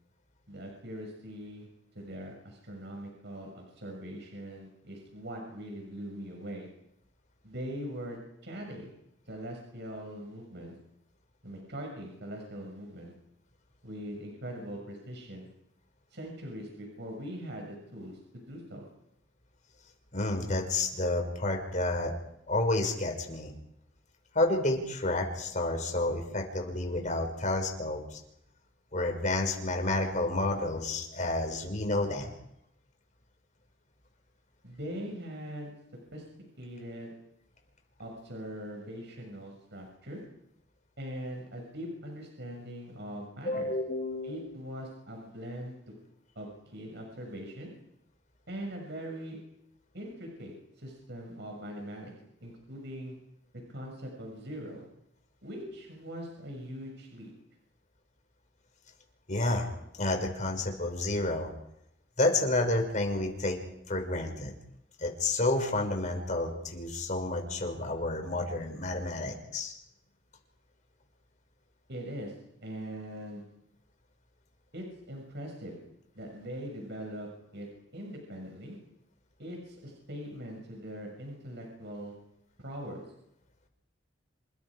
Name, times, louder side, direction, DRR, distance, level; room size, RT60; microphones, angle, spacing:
voice 1, 0.5-1.7 1.9-6.7 7.4-8.9 9.3-10.7 11.4-13.1 13.8-15.5 16.1-18.9 34.6-35.7 36.1-36.2 36.6-37.1 38.0-40.2 41.0-43.7 44.2-45.7 46.3-47.7 48.5-49.4 49.9-52.1 52.4-53.2 53.7-54.9 55.4-57.3 71.9-72.4 72.6-73.4 74.7-75.8 76.1-78.8 79.4-82.1 82.6-83.0, equal, 65° right, 1 dB, 6.7 m, -41 dB
voice 2, 20.1-22.1 22.5-23.5 24.3-28.2 28.9-32.3 43.4-44.5 59.3-59.7 60.0-61.5 62.2-63.6 63.9-64.5 65.0-69.7, left 2 dB, 40° left, 3 dB, 6.0 m, -30 dB
29.0 x 26.5 x 5.0 m, 0.79 s
head